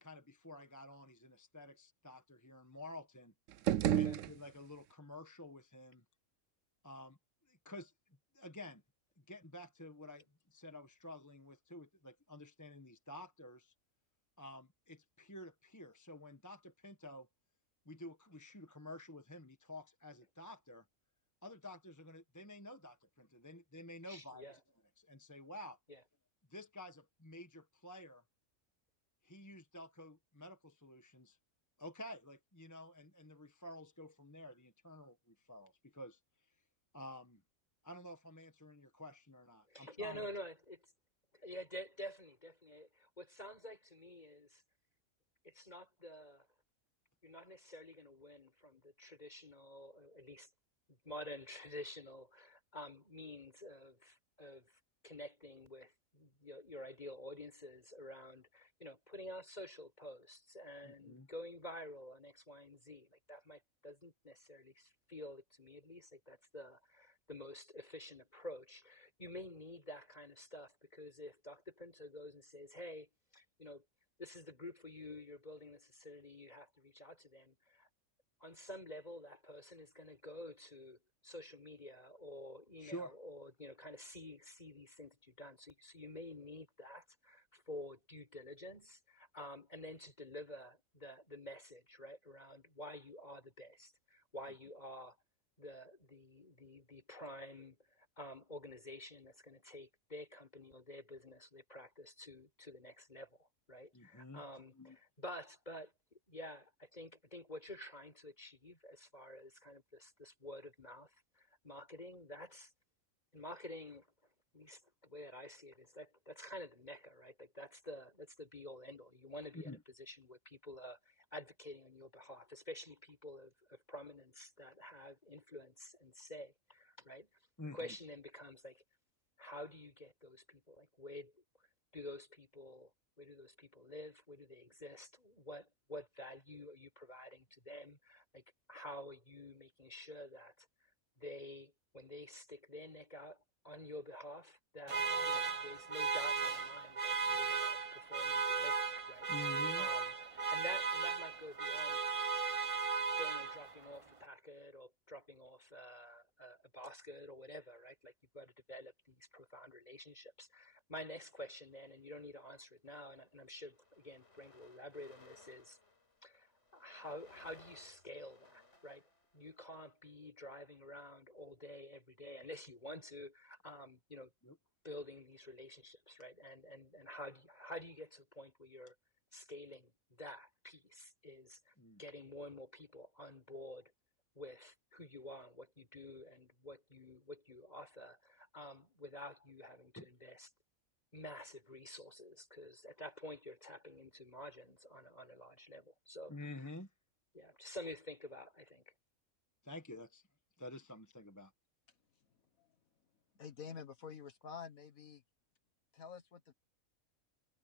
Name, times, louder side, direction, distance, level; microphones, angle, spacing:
voice 1, 0.0-3.3 3.9-6.0 6.8-7.2 7.5-7.9 8.3-8.8 9.3-10.2 10.5-13.7 14.4-17.3 17.8-20.8 21.4-24.6 25.0-25.8 26.5-28.2 29.2-31.4 31.8-36.2 36.9-37.4 37.8-40.3 60.8-61.3 82.8-83.1 103.9-104.4 104.8-105.0 119.5-119.8 127.6-127.9 149.3-149.9 174.4-174.6 181.8-182.0 190.0-190.1 196.3-196.9 199.6-200.2 200.6-201.5, left 1 dB, 15° left, 1.5 m, -50 dB
sound 1, 3.5-4.9, right 11 dB, 70° right, 1.0 m, -33 dB
voice 2, 24.0-24.6 25.9-26.0 39.7-40.8 41.3-44.6 45.4-46.5 47.2-50.5 50.9-73.8 74.2-77.9 78.4-95.2 95.6-112.7 113.3-114.1 114.5-127.3 127.7-128.8 129.4-131.4 131.9-132.9 133.2-138.4 138.7-140.9 141.2-152.1 153.2-165.8 166.2-174.3 174.8-178.9 179.3-183.9 184.3-190.5 191.1-196.7 197.3-198.9, left 1 dB, 30° left, 6.0 m, -50 dB
sound 2, 144.9-153.9, right 5 dB, 25° right, 0.9 m, -36 dB
sound 3, 161.1-162.1 162.9-163.1 163.3-169.8, left 3 dB, 60° left, 4.8 m, -64 dB
voice 3, 203.4-205.2 205.9-206.5, left 7 dB, 85° left, 1.8 m, -49 dB
omnidirectional pair, 1.4 m